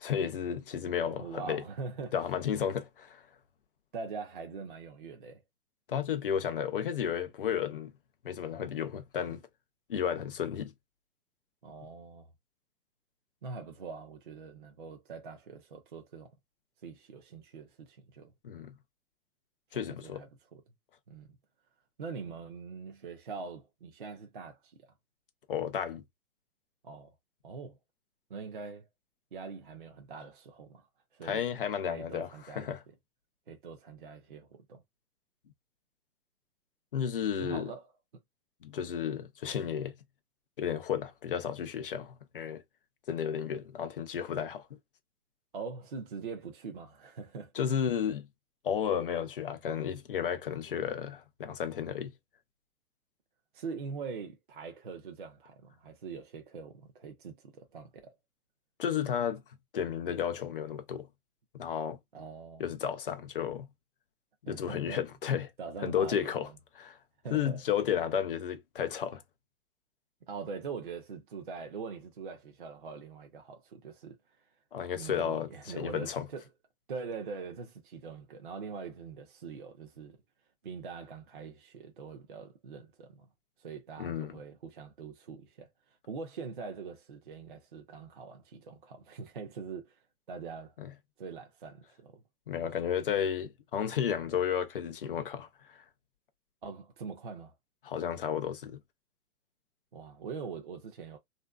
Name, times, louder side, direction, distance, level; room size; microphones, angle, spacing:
voice 1, 0.0-1.6 2.1-3.2 5.9-7.9 8.2-9.4 9.9-10.7 18.4-18.8 19.7-20.2 25.5-26.0 31.2-32.8 36.9-37.7 38.6-39.9 40.6-42.6 43.1-44.8 47.5-48.3 48.6-52.1 58.8-59.4 59.7-61.1 61.5-62.0 62.6-63.7 64.4-65.5 65.8-66.5 66.7-67.0 67.3-69.2 74.7-76.3 84.0-84.4 90.8-90.9 92.5-95.8 97.8-98.8, left 8 dB, 40° left, 0.4 m, -33 dB
voice 2, 1.2-2.1 3.9-5.4 11.6-12.3 13.4-16.3 16.8-18.3 20.0-20.6 21.1-21.4 22.0-24.9 26.8-27.1 27.4-27.8 28.3-28.9 29.3-31.4 31.9-32.7 33.5-34.8 37.4-37.9 45.5-47.7 53.5-58.2 62.1-62.7 64.5-65.0 65.6-66.5 67.2-67.6 70.3-74.5 74.9-76.4 76.9-80.2 80.6-83.3 83.6-90.7 91.2-92.2 96.6-97.5 99.9-101.2, right 5 dB, 40° right, 0.4 m, -43 dB
3.0 x 2.5 x 2.2 m
hypercardioid pair, 145°, 44 cm